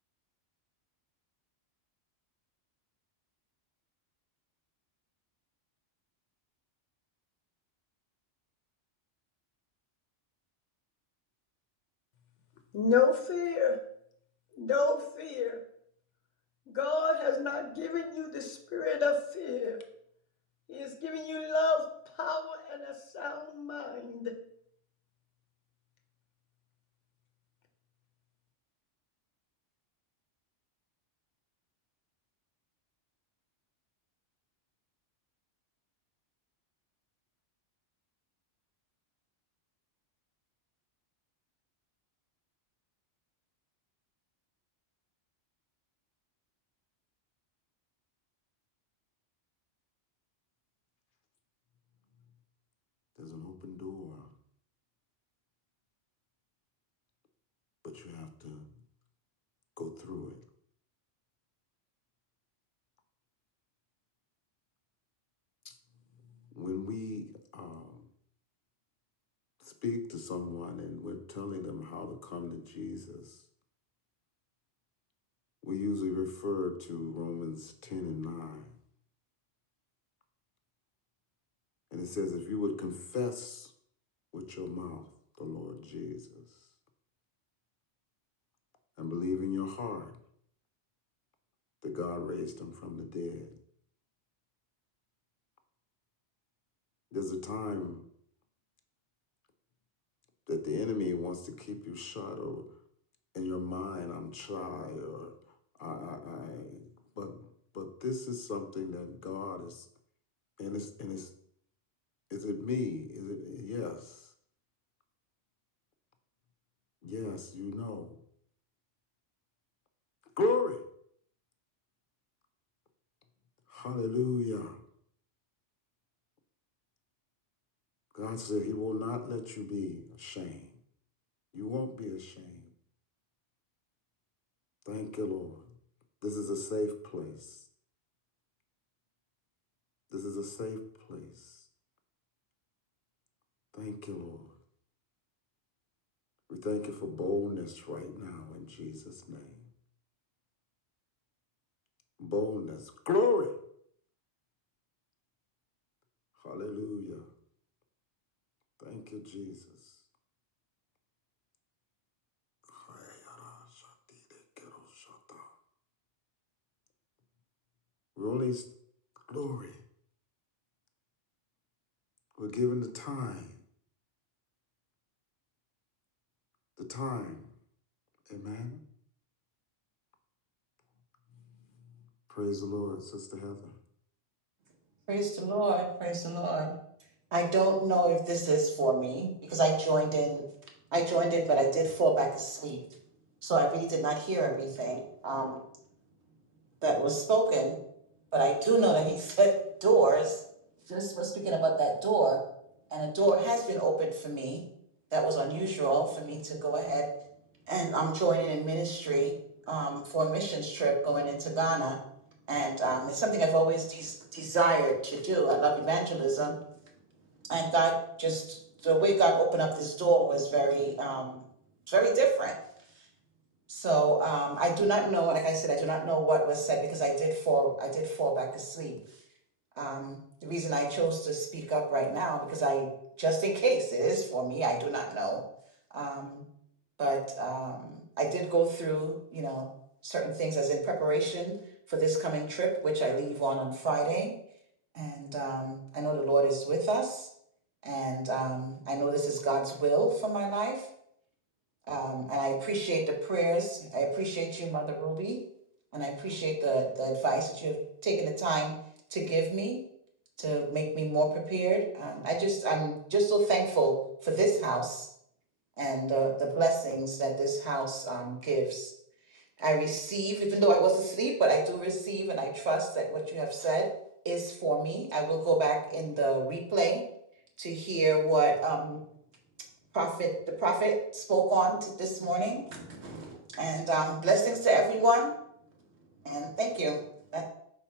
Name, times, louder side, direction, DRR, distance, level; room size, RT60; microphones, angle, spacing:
voice 1, 12.7-13.8 14.5-15.6 16.7-19.8 20.7-21.8 22.1-24.3, left 4 dB, 85° left, 5 dB, 1.0 m, -30 dB
voice 2, 53.2-54.3 57.8-58.6 59.8-60.4 66.6-67.3 67.5-68.0 69.6-73.4 75.6-78.7 81.9-83.7 84.3-85.0 85.4-86.4 89.0-90.1 91.8-93.5 97.1-98.0 100.5-102.6 103.3-105.3 105.8-106.9 107.2-107.4 107.7-109.9 110.6-111.3 112.3-114.3 117.0-118.2 120.4-120.8 123.7-124.8 128.1-130.7 131.5-132.7 134.9-135.6 136.2-137.6 140.1-140.8 141.1-141.6 143.7-144.5 146.5-149.6 152.2-153.5 156.4-157.3 158.8-159.9 162.7-163.9 164.3-165.5 168.2-168.6 169.3-169.8 172.4-173.6 176.8-177.5 178.3-178.8 182.3-183.7, left 4 dB, 60° left, 7 dB, 0.6 m, -36 dB
voice 3, 185.1-186.7 187.3-190.4 190.9-192.8 193.4-195.6 196.8-197.7 198.3-199.5 199.8-200.4 200.9-202.4 202.9-204.6 205.1-207.0 207.7-209.3 209.7-212.0 212.5-216.6 217.5-221.4 221.9-222.5 223.7-228.9 229.8-232.9 233.2-235.4 235.9-236.4 237.0-239.7 240.0-241.5 241.9-244.3 244.9-247.3 247.8-250.8 251.9-255.4 255.9-257.8 258.0-258.7 259.1-259.8 260.4-263.9 264.2-265.1 265.8-268.9 269.6-273.9 274.2-277.0 277.6-279.0 279.9-280.3 280.6-285.3 286.2-287.0 287.3-287.4, right 2 dB, 70° right, 2 dB, 1.4 m, -28 dB
4.2 x 4.1 x 5.5 m, 0.67 s
omnidirectional pair, 1.2 m